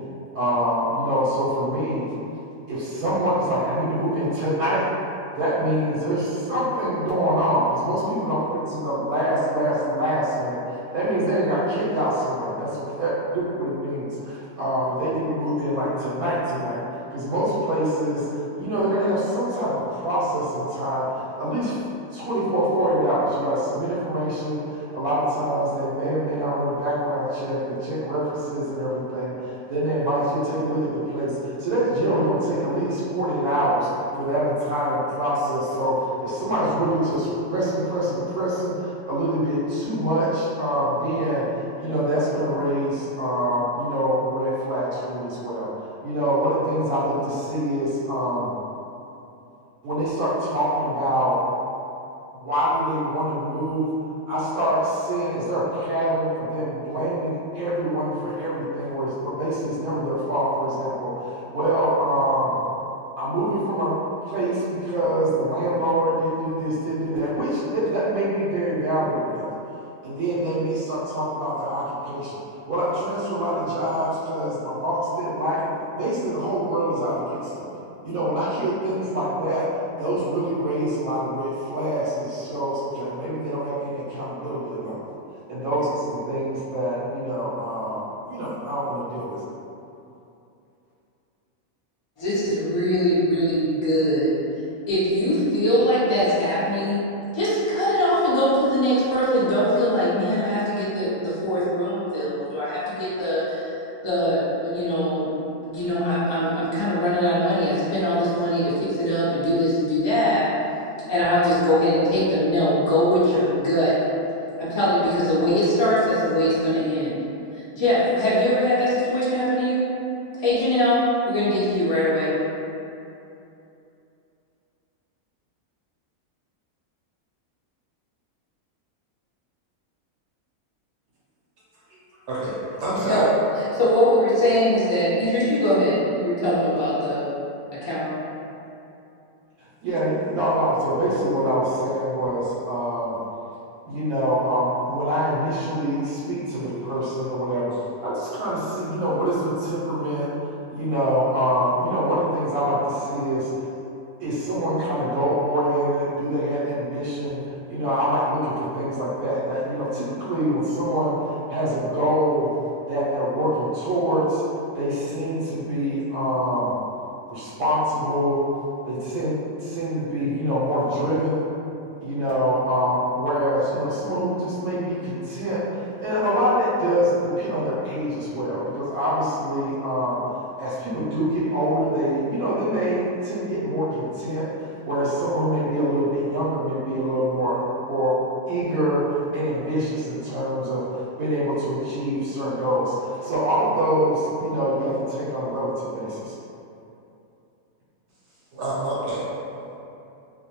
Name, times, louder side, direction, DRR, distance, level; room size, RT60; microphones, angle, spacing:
voice 1, 0.3-2.1 2.7-4.9 5.3-13.1 13.6-16.8 17.1-21.1 21.4-21.8 22.1-33.9 34.1-41.5 41.8-45.7 46.0-48.5 49.8-51.4 52.4-53.9 54.3-62.6 63.2-63.9 64.2-69.5 70.0-72.4 72.7-77.7 78.0-79.7 80.0-85.0 85.5-89.4 139.8-143.2 143.9-147.7 148.0-150.3 150.7-153.5 154.2-157.4 157.7-161.2 161.5-162.5 162.9-164.4 164.7-166.8 167.3-168.4 168.8-171.4 172.0-175.7 176.0-180.2 180.6-188.2 188.5-190.9 191.2-196.3, right 1 dB, 85° right, -9 dB, 1.1 m, -25 dB
voice 2, 92.2-94.4 94.9-97.0 97.3-103.7 104.0-105.3 105.6-110.5 111.1-114.0 114.6-117.2 117.7-119.9 120.4-122.4 133.1-133.3 133.7-137.3 137.8-138.1, equal, 40° left, -10 dB, 0.3 m, -21 dB
voice 3, 132.3-133.3 198.5-199.2, right 1 dB, 65° right, -8 dB, 0.8 m, -27 dB
2.4 x 2.1 x 2.8 m, 2.7 s
omnidirectional pair, 1.5 m